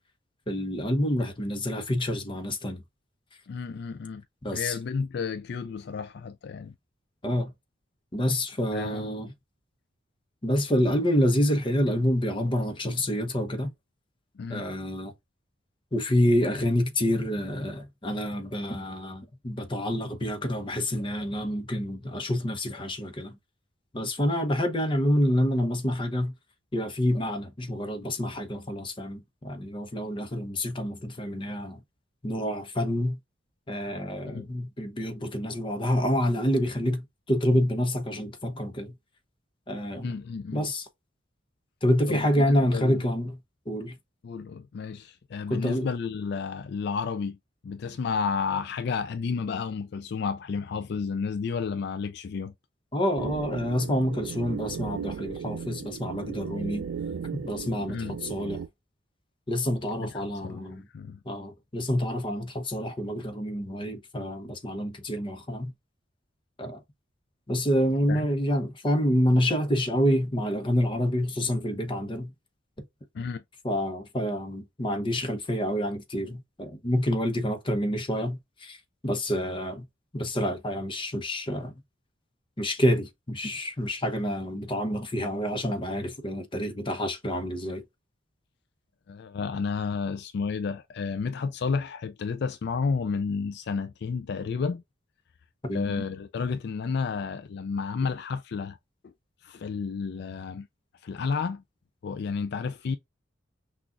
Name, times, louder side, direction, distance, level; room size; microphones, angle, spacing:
voice 1, 0.5-2.8 4.4-4.8 7.2-7.5 8.1-9.3 10.4-13.7 14.5-15.1 15.9-23.4 23.9-26.3 26.7-31.8 32.2-33.2 33.7-39.0 39.7-40.1 40.5-40.9 41.8-43.4 43.7-44.0 45.5-45.9 52.9-56.8 57.3-58.6 59.5-60.9 61.3-65.7 66.6-66.8 67.5-72.3 73.6-78.8 79.0-79.9 80.1-81.7 82.6-87.8 95.6-96.0, equal, 25° left, 0.8 m, -27 dB
voice 2, 3.5-4.2 4.5-6.7 8.7-9.2 14.4-14.7 34.3-34.5 40.0-40.7 42.1-43.0 44.2-47.4 47.6-52.5 57.9-58.2 60.0-61.2 68.1-68.4 73.1-73.4 89.1-94.8 95.7-98.8 99.0-99.1 99.4-100.7 101.0-101.6 102.0-103.0, left 5 dB, 60° left, 0.3 m, -31 dB
sound 1, 53.2-58.7, right 6 dB, 85° right, 0.3 m, -36 dB
6.0 x 2.4 x 2.4 m
head